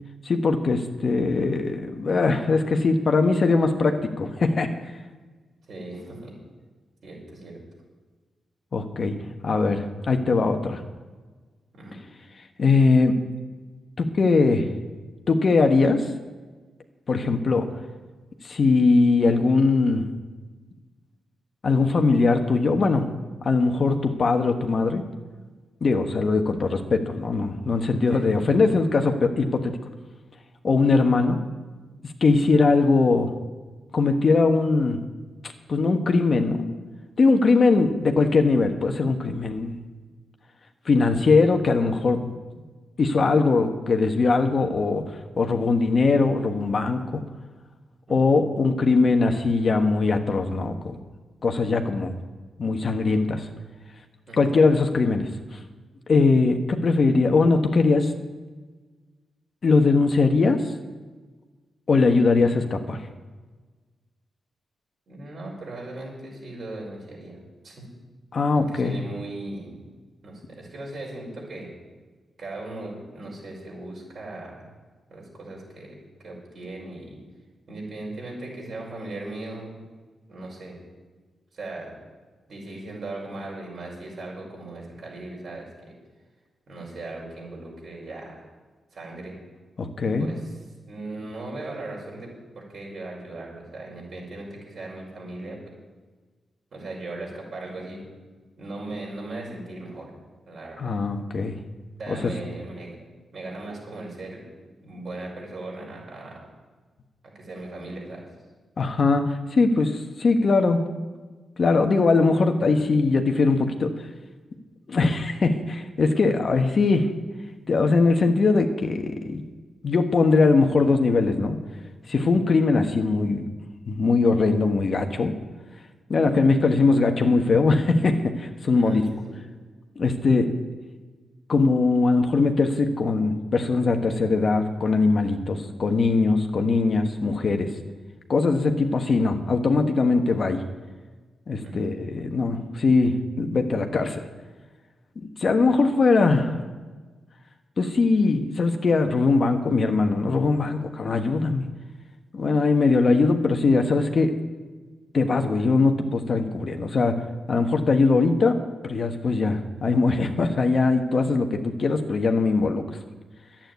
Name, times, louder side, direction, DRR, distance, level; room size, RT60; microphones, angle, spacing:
voice 1, 0.2-4.7 8.7-9.1 9.4-10.8 12.6-13.2 14.0-14.7 15.3-16.1 17.1-17.7 18.4-20.1 21.6-23.1 23.4-25.0 25.8-29.7 30.6-31.4 32.2-33.3 33.9-35.0 35.7-36.7 37.2-39.7 40.8-42.3 43.0-45.0 45.4-47.2 48.1-50.9 51.4-52.1 52.6-53.4 54.4-55.3 56.1-58.1 59.6-60.6 61.9-63.0 68.3-69.0 89.8-90.3 100.8-101.6 102.2-102.3 108.8-110.8 111.6-113.9 114.9-117.1 117.7-119.4 119.8-121.6 122.1-123.4 123.9-125.3 126.1-129.0 130.0-130.5 131.5-137.7 138.3-140.6 141.5-144.2 145.2-146.6 147.8-151.7 152.3-154.3 155.1-157.2 157.5-158.6 158.8-162.8, left 3 dB, 55° left, 5 dB, 1.4 m, -21 dB
voice 2, 5.7-6.3 7.0-7.6 11.7-11.9 28.1-28.4 48.1-48.4 54.3-54.6 65.1-67.9 68.5-69.8 70.2-71.7 72.4-74.7 75.1-77.2 77.7-79.8 80.3-80.8 81.5-82.0 82.5-85.9 86.7-88.5 88.9-89.4 90.2-90.6 90.9-95.7 96.7-98.0 98.6-100.1 100.5-101.0 102.0-103.0 103.3-104.4 104.8-106.5 107.2-108.3 116.1-116.3 126.2-126.5 128.7-129.5 141.6-142.1, right 2 dB, 65° right, -3 dB, 5.7 m, -38 dB
11.5 x 8.9 x 9.4 m, 1.3 s
cardioid pair, 60°, 0 cm